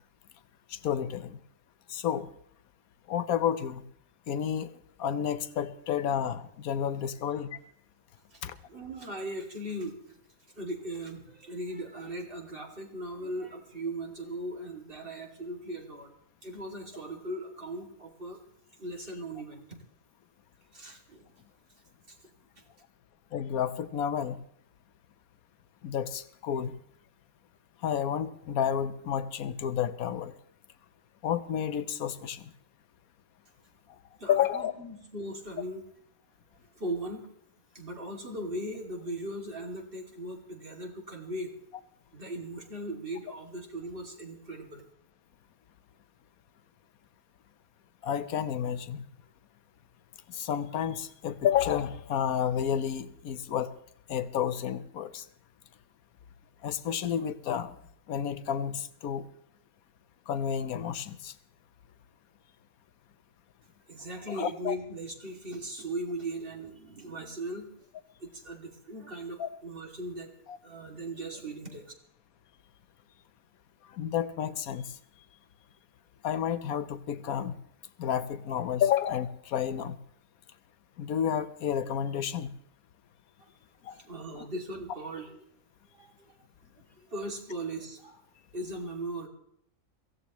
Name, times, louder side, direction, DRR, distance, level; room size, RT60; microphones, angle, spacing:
voice 1, 0.7-1.4 1.9-2.3 3.1-3.8 4.3-7.6 8.4-8.6 23.3-24.4 25.8-26.7 27.8-30.4 31.2-32.4 34.3-34.7 48.0-49.0 50.3-53.7 54.1-55.3 56.6-57.8 58.1-59.3 60.3-61.3 64.3-64.7 69.4-69.5 70.5-70.6 73.9-75.0 76.2-77.5 78.0-80.0 81.0-82.5 83.8-84.0 84.4-84.5, left 9 dB, 85° left, 12 dB, 1.3 m, -30 dB
voice 2, 8.7-10.2 10.5-16.1 16.4-18.4 18.8-19.8 20.7-21.2 22.1-22.3 34.2-35.8 36.7-37.2 37.7-41.5 42.1-44.8 63.9-67.7 68.2-70.3 70.6-71.9 83.4-83.5 83.9-85.4 85.9-86.4 86.6-86.7 87.0-88.2 88.5-89.3, right 1 dB, 40° right, 1 dB, 2.8 m, -38 dB
23.0 x 16.5 x 3.0 m, 0.68 s
omnidirectional pair, 1.5 m